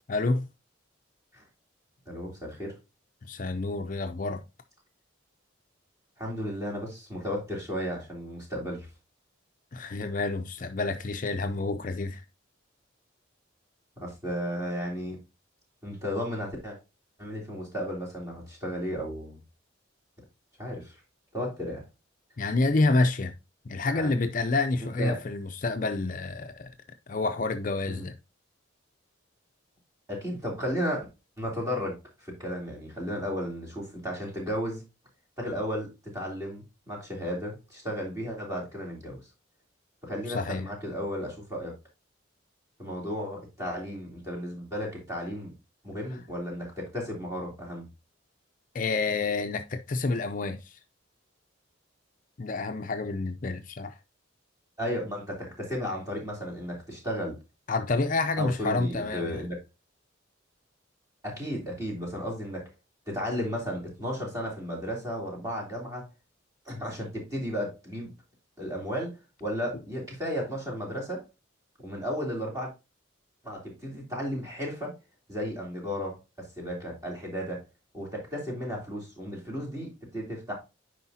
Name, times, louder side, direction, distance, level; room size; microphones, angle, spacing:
voice 1, 0.1-0.5 3.3-4.4 9.7-12.2 22.4-23.3 23.7-26.7 27.1-28.1 40.3-40.7 48.7-50.8 52.4-53.9 57.7-59.4, left 3 dB, 40° left, 0.5 m, -28 dB
voice 2, 2.1-2.7 6.2-8.9 14.0-15.2 15.8-16.8 17.2-19.4 20.6-21.0 21.3-21.8 23.9-24.1 24.8-25.2 27.9-28.0 30.1-31.0 31.4-34.8 35.4-39.2 40.0-41.7 42.8-45.5 45.8-47.8 54.8-57.4 58.4-59.6 61.2-62.6 63.1-66.0 66.6-68.1 68.6-69.1 69.4-71.3 71.8-72.7 73.4-74.9 75.3-77.6 77.9-80.5, equal, 15° right, 3.1 m, -34 dB
9.4 x 5.0 x 2.7 m
head